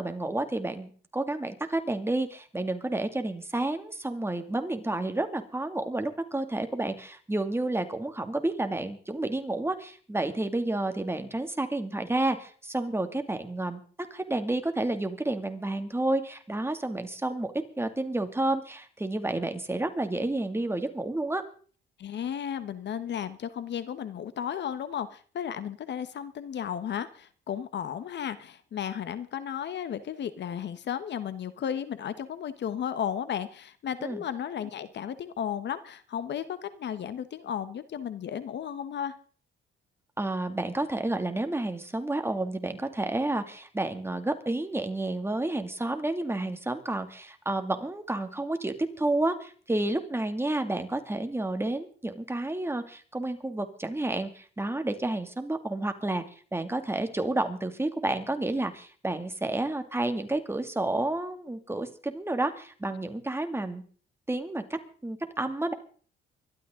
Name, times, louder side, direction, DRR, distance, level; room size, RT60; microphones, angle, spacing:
voice 1, 0.0-13.8 14.1-21.4 34.0-34.2 40.2-56.2 56.5-63.8 64.3-65.7, right 2 dB, 10° right, 7 dB, 2.4 m, -30 dB
voice 2, 22.0-39.1, left 9 dB, 60° left, 13 dB, 1.2 m, -34 dB
24.0 x 12.5 x 3.8 m, 0.43 s
cardioid pair, 90°, 20 cm